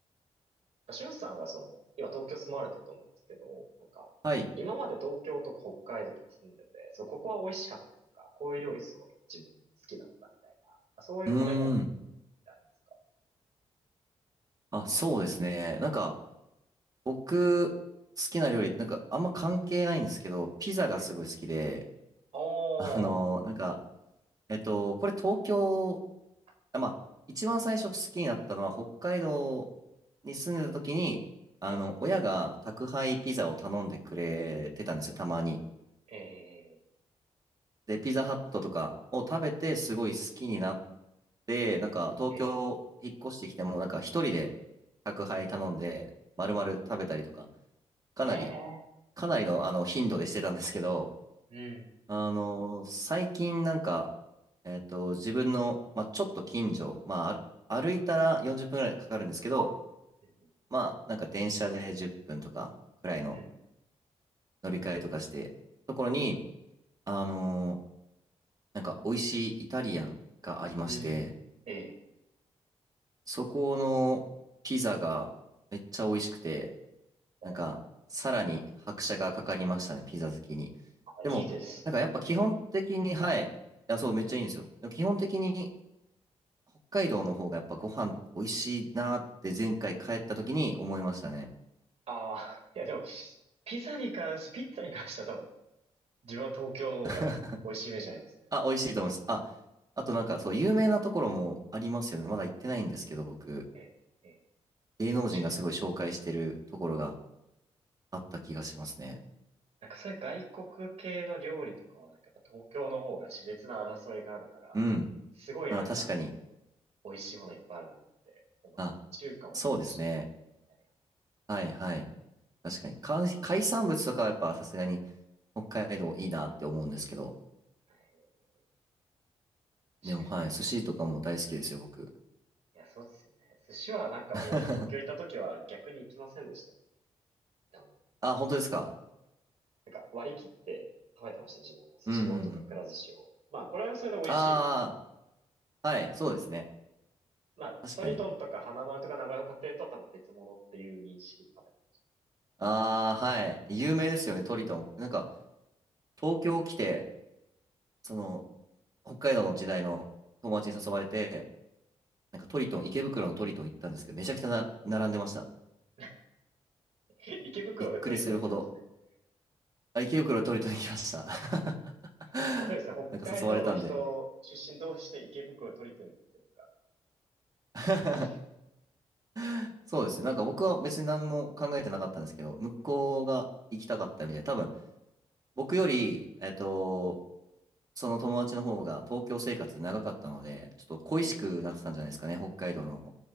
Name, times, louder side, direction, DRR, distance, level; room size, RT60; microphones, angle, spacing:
voice 1, 0.9-3.0 3.4-3.7 3.9-4.1 4.6-7.8 8.1-9.5 9.9-11.7 12.5-12.6 21.0-21.1 22.3-23.1 31.7-31.8 36.1-36.8 42.3-42.5 48.2-48.9 51.5-51.9 63.3-63.5 70.8-71.3 71.7-71.9 77.4-77.7 81.1-81.8 82.3-82.4 92.1-93.3 93.7-95.4 96.2-97.3 97.6-98.3 103.7-103.9 104.2-104.3 105.3-105.4 109.8-112.1 112.5-114.8 115.4-116.1 117.0-118.0 118.6-118.8 119.1-119.6 119.9-120.0 127.9-128.2 130.0-130.3 132.7-134.6 134.9-136.7 137.7-137.9 139.9-140.9 141.2-142.4 142.7-144.8 147.6-151.4 166.0-166.1 167.2-168.6 172.6-176.1 176.6-176.7 191.1-191.3, right 3 dB, 70° right, 0 dB, 4.8 m, -39 dB
voice 2, 11.3-11.9 14.7-16.1 17.0-17.7 18.2-21.9 22.8-23.8 24.5-26.0 26.7-26.9 27.3-29.7 30.2-31.2 31.6-35.6 37.9-40.8 41.5-44.5 45.0-46.1 46.4-47.4 48.2-48.5 49.2-51.1 52.1-54.1 54.6-57.4 57.7-59.7 60.7-62.7 63.0-63.4 64.6-65.5 66.0-66.4 67.1-67.8 68.7-70.1 70.4-71.3 73.3-74.2 74.6-75.3 75.7-76.7 77.4-77.8 78.1-78.6 78.9-80.7 81.2-81.4 81.9-83.5 83.9-85.7 86.9-91.5 97.0-97.5 98.5-99.5 100.0-103.6 105.0-107.1 108.1-109.2 114.7-115.1 115.7-116.3 118.8-118.9 119.5-120.2 121.5-122.1 122.6-125.0 125.6-127.3 130.0-132.1 134.3-134.8 138.2-138.9 142.1-142.6 144.3-144.9 145.8-146.6 147.8-148.2 152.6-155.2 156.2-157.0 158.0-158.4 159.0-160.0 160.4-161.4 162.3-165.4 168.0-168.6 169.9-171.7 172.3-172.7 173.4-173.9 177.7-178.3 179.3-183.4 183.7-184.7 185.6-187.2 188.0-193.0, right 2 dB, 35° right, 0 dB, 3.2 m, -32 dB
22.5 x 10.5 x 3.4 m, 0.86 s
cardioid pair, 80°, 11 cm